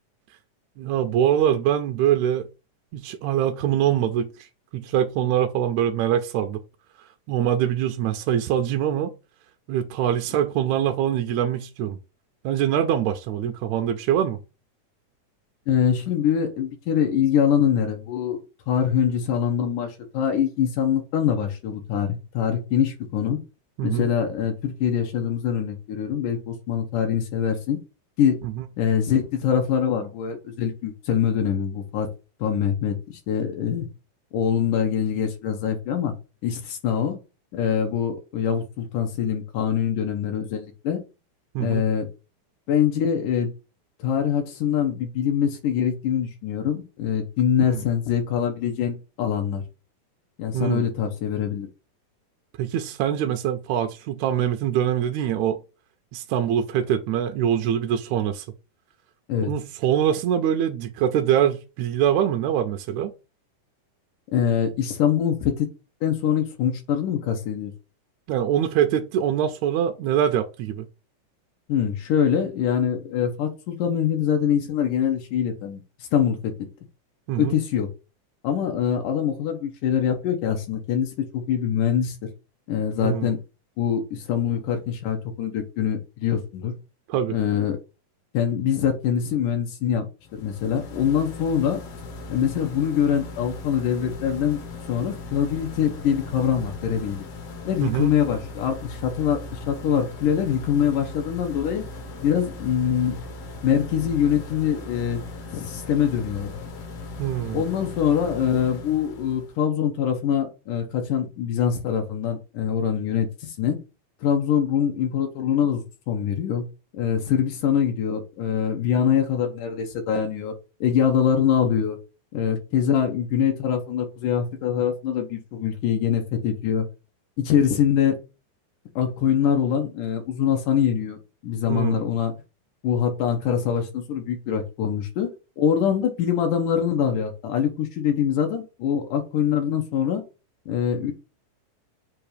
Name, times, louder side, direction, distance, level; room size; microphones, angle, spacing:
voice 1, 0.8-2.5 2.9-6.6 7.3-9.1 9.7-12.0 12.4-14.4 23.8-24.1 28.4-28.6 41.5-41.8 47.7-47.8 50.5-50.8 52.6-55.6 56.1-58.5 59.5-63.1 68.3-70.9 77.3-77.6 83.0-83.3 87.1-87.4 97.8-98.1 107.2-107.6 131.7-132.0, right 10 dB, 80° right, 1.6 m, -24 dB
voice 2, 15.7-18.4 18.7-23.4 23.8-27.8 28.2-28.4 28.8-32.1 32.4-33.0 33.3-33.9 34.3-36.2 36.4-37.2 37.5-41.0 41.6-42.1 42.7-43.5 44.0-49.6 50.4-51.7 59.3-59.5 64.3-65.7 66.0-67.7 71.7-75.8 76.1-76.5 77.4-77.9 78.4-82.2 82.7-83.4 83.8-86.7 87.3-87.8 88.3-90.1 90.3-91.8 92.3-94.6 94.9-97.2 97.7-101.8 102.2-103.2 103.6-105.2 105.5-106.5 107.5-113.8 114.2-116.7 116.9-120.5 120.8-122.0 122.3-126.9 127.4-128.2 129.0-132.3 132.8-135.3 135.6-140.2 140.7-141.1, left 8 dB, 75° left, 2.5 m, -24 dB
sound 1, 90.2-109.6, left 2 dB, 60° left, 1.6 m, -38 dB
7.5 x 2.6 x 5.0 m
omnidirectional pair, 3.7 m